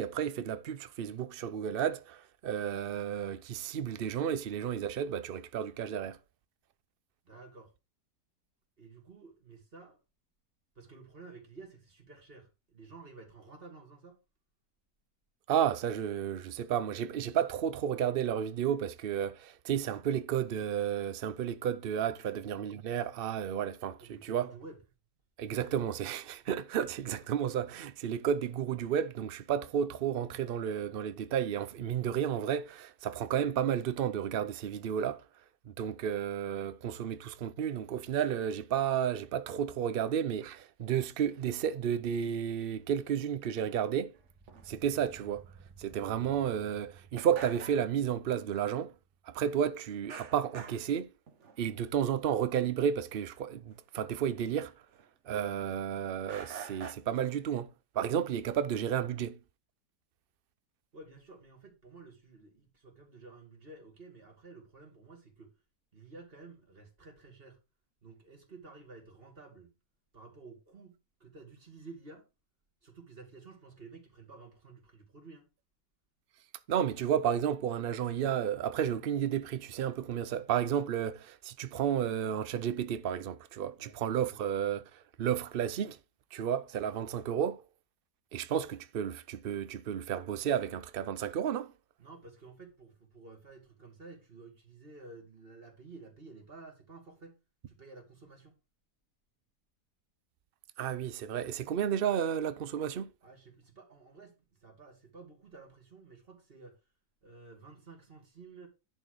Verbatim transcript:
Et après, il fait de la pub sur Facebook, sur Google Ads, euh, qui cible des gens, et si les gens ils achètent, bah, tu récupères du cash derrière. D'accord. Et du coup, mais ça, parce que le problème avec l'I A, c'est que c'est super cher. Les gens arrivent à être rentables en faisant ça? Ah, ça, je, je sais pas. Moi, j'ai j'ai pas trop trop regardé leurs vidéos parce que, euh, tu sais, c'est un peu les codes, euh, c'est un peu les codes de ah, tu vas devenir millionnaire, ah, euh, voilà, enfin, tu, tu vois. Du web. Exactement, c'est c'est exactement ça. C'est les codes des gourous du web, donc je suis pas trop trop rentré dans le dans les détails. Et en- mine de rien, en vrai, ça prend quand même pas mal de temps de regarder ces vidéos-là. Donc euh, consommer tout ce contenu. Donc au final, euh, j'ai pas j'ai pas trop trop regardé, mais de ce que des se- de, des quelques-unes que j'ai regardées, c'était ça, tu vois. C'était vraiment euh, une fois que tu avais fait la mise en place de l'agent, après toi, tu à part encaisser et de temps en temps recalibrer parce que je crois, enfin des fois il délire. Euh, c'est c'est pas mal du tout, hein. Par exemple, il est capable de gérer un budget. Ouais, bien sûr, mais en fait, pour moi, le sujet, qu'il soit capable de gérer un budget, ok, mais après, le problème pour moi, c'est que l'I A, quand même, reste très très cher. Donc, est-ce que tu arrives à être rentable par rapport au coût que tu as d'utiliser l'I A? Surtout que les affiliations, je pense que les mecs, ils prennent pas vingt pour cent du prix du produit, hein. Non, mais tu vois, par exemple, pour un agent I A, euh, après, j'ai aucune idée des prix. Tu sais un peu combien ça. Par exemple, euh, si tu prends euh, un chat G P T, par exemple, tu vois, tu prends l'offre euh, l'offre classique, tu vois, celle à vingt-cinq euros, et je pense que tu peux, le- tu peux, tu peux le faire bosser avec un truc à vingt-cinq euros, non? Non, parce qu'en fait, pour, pour, pour, euh, faire des trucs comme ça, tu dois utiliser euh, l'A P I, et l'A P I, elle est pas, c'est pas un forfait. Tu payes à la consommation. Ah oui, c'est vrai. Et c'est combien déjà euh, la consommation? Ah, je sais plus, c'est pas, en, en vrai, ça a pas, c'est pas beaucoup, t'as l'impression, mais je crois que c'est euh, vingt-cinq centimes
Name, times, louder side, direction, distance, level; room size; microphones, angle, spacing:
voice 1, 0.0-6.2 15.5-24.5 25.4-35.2 35.7-44.1 44.6-45.4 45.8-48.9 49.3-51.1 51.6-54.7 55.3-57.7 57.9-59.4 76.7-86.0 86.3-87.6 88.3-91.7 100.8-103.1, right 9 dB, 85° right, 0.5 m, -32 dB
voice 2, 7.2-7.7 8.8-10.0 10.8-14.2 22.2-22.4 24.0-24.8 60.9-65.5 65.9-67.6 68.0-69.7 70.1-72.2 72.8-75.5 83.8-84.0 92.0-97.4 97.7-98.5 103.2-106.7 107.2-108.7, right 3 dB, 35° right, 2.7 m, -52 dB
sound 1, 44.1-49.4, right 5 dB, 10° right, 0.7 m, -57 dB
sound 2, 44.5-44.7 45.2-45.3 45.7-45.8 46.1-46.2 46.5-46.6 47.2-48.3 48.6-48.7 50.1-50.9 51.3-51.6 52.0-52.1 52.5-52.7 53.2-53.3 53.7-53.8 54.9-55.5 56.3-56.9, right 6 dB, 50° right, 1.2 m, -46 dB
11.0 x 4.3 x 6.5 m
omnidirectional pair, 1.8 m